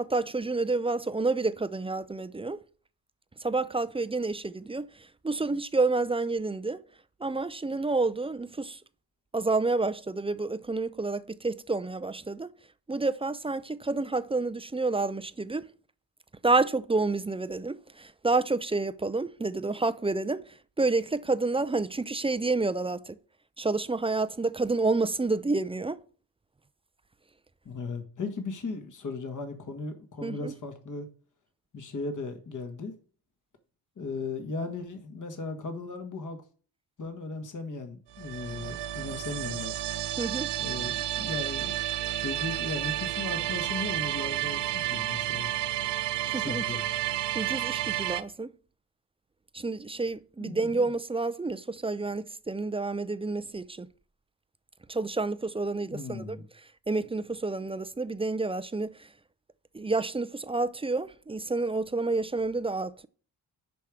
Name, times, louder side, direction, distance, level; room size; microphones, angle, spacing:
voice 1, 0.0-2.6 3.4-6.8 7.2-8.8 9.3-12.5 12.9-15.7 16.4-23.2 23.6-26.0 30.2-30.5 40.2-40.5 46.2-46.8 47.3-48.5 49.5-53.9 54.9-59.1 59.7-63.1, right 3 dB, 15° right, 0.5 m, -29 dB
voice 2, 27.7-31.1 31.7-32.9 34.0-36.4 37.0-39.8 40.6-41.8 42.2-45.5 46.4-46.9 50.4-50.6 55.9-56.4, left 3 dB, 45° left, 1.8 m, -37 dB
sound 1, 38.1-48.2, right 13 dB, 75° right, 0.8 m, -31 dB
10.5 x 3.5 x 6.1 m
supercardioid pair, 60°, 42 cm